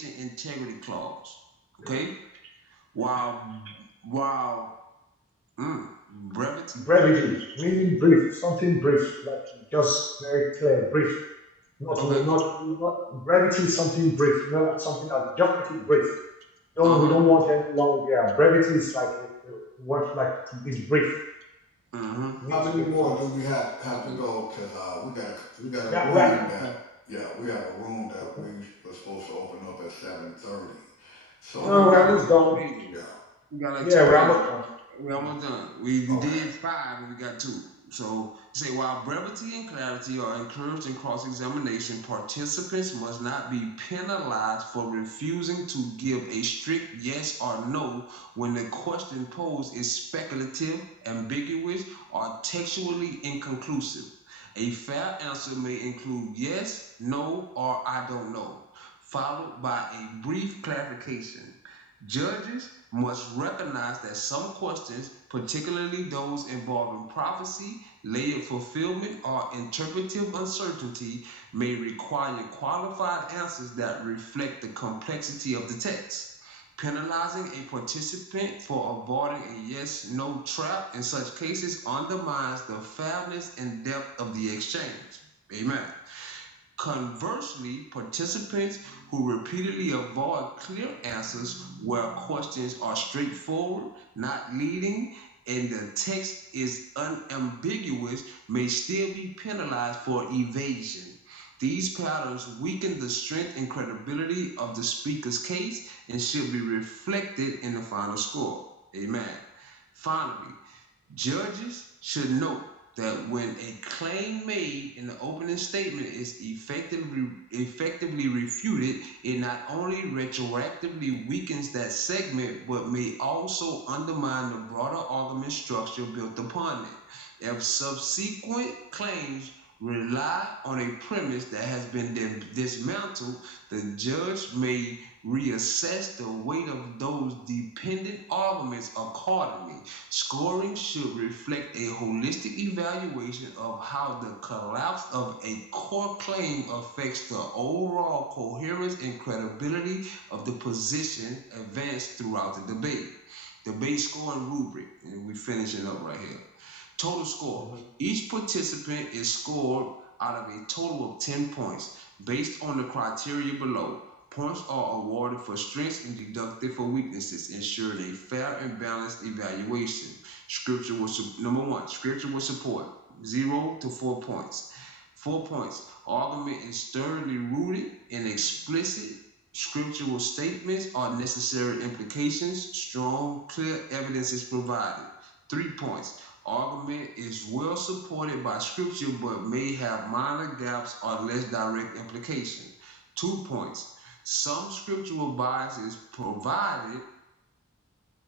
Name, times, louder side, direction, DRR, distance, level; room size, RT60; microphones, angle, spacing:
voice 1, 0.0-1.4 1.9-2.1 2.4-2.5 2.9-4.7 5.6-6.9 12.0-12.4 16.8-17.2 21.9-22.4 24.0-24.2 26.2-26.8 31.6-32.9 33.5-34.4 34.9-85.2 85.5-86.5 86.8-108.6 108.9-110.8 111.1-112.6 113.0-129.5 129.8-179.2 179.5-197.0, right 4 dB, 80° right, 4 dB, 0.3 m, -31 dB
voice 2, 6.9-9.4 9.7-11.1 11.8-16.0 16.8-20.3 20.5-21.0 22.4-22.5 25.9-26.3 28.4-28.5 31.6-32.5 33.8-34.6, left 2 dB, 10° left, -3 dB, 0.4 m, -22 dB
voice 3, 22.5-26.7 27.1-32.1 32.8-33.1 36.1-36.4, left 1 dB, 80° left, -6 dB, 0.8 m, -32 dB
2.3 x 2.2 x 2.8 m, 0.89 s
head